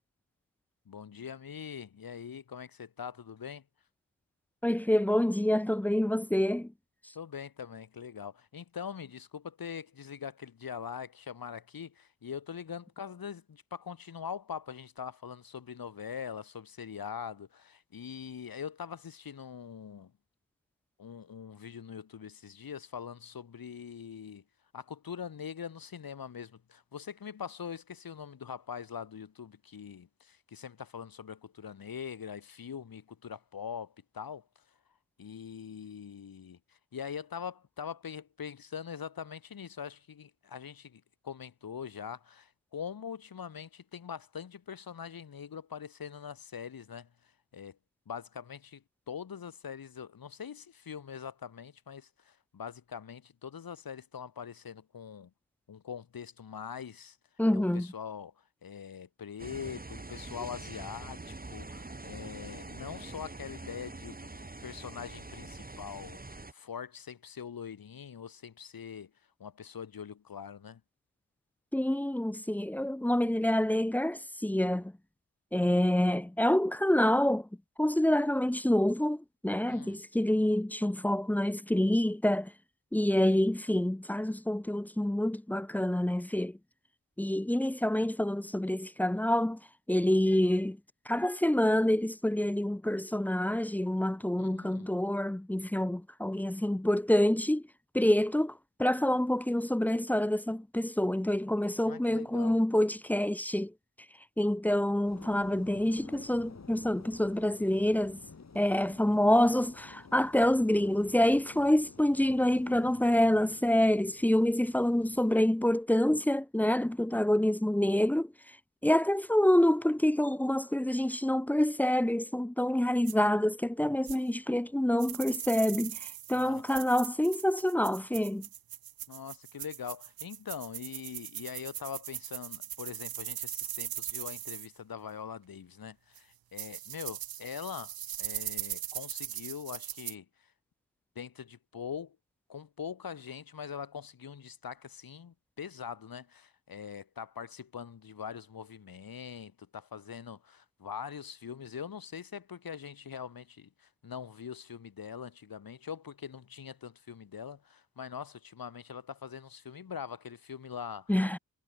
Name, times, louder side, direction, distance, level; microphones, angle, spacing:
voice 1, 0.9-3.9 7.1-20.1 21.0-24.4 24.7-34.8 35.2-47.8 48.1-55.3 55.7-70.8 79.6-80.0 94.4-94.9 101.9-102.6 126.3-126.7 129.1-140.5 141.1-142.1 142.5-161.4, left 7 dB, 80° left, 1.4 m, -43 dB
voice 2, 4.6-6.7 57.4-57.9 71.7-74.9 75.5-77.5 77.8-82.5 82.9-86.6 87.2-89.6 89.9-90.8 91.1-97.6 97.9-103.7 104.4-108.2 108.5-118.3 118.8-128.5 161.1-161.4, left 1 dB, 5° left, 0.3 m, -27 dB
sound 1, 59.4-66.5, right 2 dB, 25° right, 2.6 m, -44 dB
sound 2, 105.0-115.4, left 4 dB, 50° left, 2.6 m, -52 dB
sound 3, 123.1-123.2 124.1-124.2 125.0-134.7 136.2-136.3 136.6-140.2, right 12 dB, 85° right, 0.5 m, -40 dB
wide cardioid pair, 95°, 35 cm